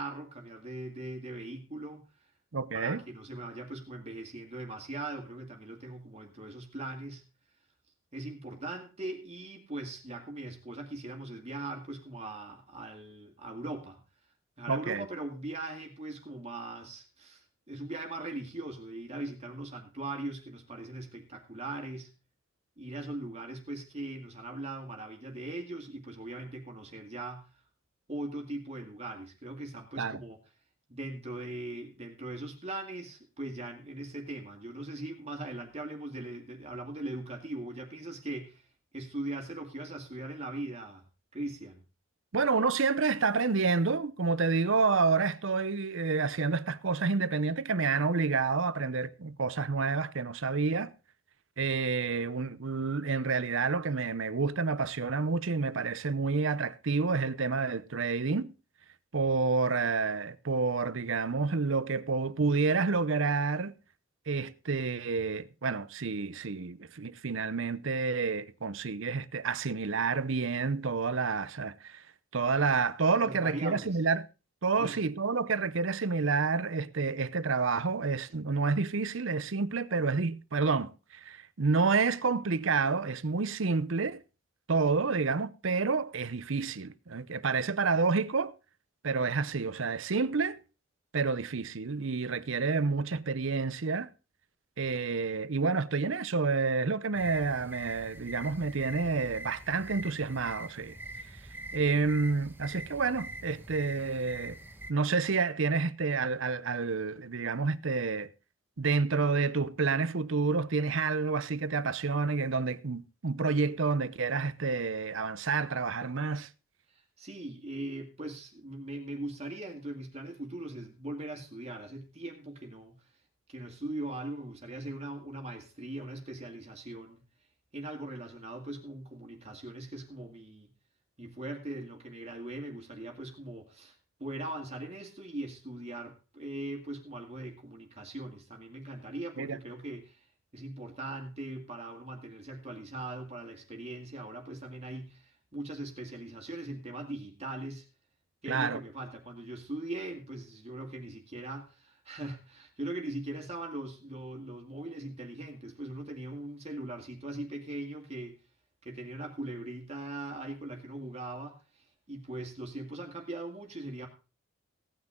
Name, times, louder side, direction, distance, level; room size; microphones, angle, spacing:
voice 1, 0.0-2.0 2.7-7.2 8.1-14.0 14.6-22.1 22.8-27.5 28.1-30.4 30.9-38.7 38.9-41.0 41.3-41.8 73.2-74.0 74.8-75.0 116.9-123.0 123.5-127.2 127.7-130.7 131.2-140.2 140.5-147.9 148.4-158.4 158.8-164.1, right 2 dB, 30° right, 2.2 m, -40 dB
voice 2, 2.5-3.0 14.7-15.1 30.0-30.2 42.3-50.9 51.6-58.5 59.1-63.7 64.3-72.0 72.3-74.3 74.6-84.2 84.7-88.5 89.0-90.6 91.1-94.1 94.8-101.0 101.3-101.4 101.7-104.6 104.9-108.3 108.8-116.5 139.4-139.6 148.5-148.8, right 4 dB, 70° right, 0.7 m, -29 dB
sound 1, 97.1-104.9, right 1 dB, 10° right, 1.3 m, -44 dB
17.0 x 9.7 x 3.7 m
head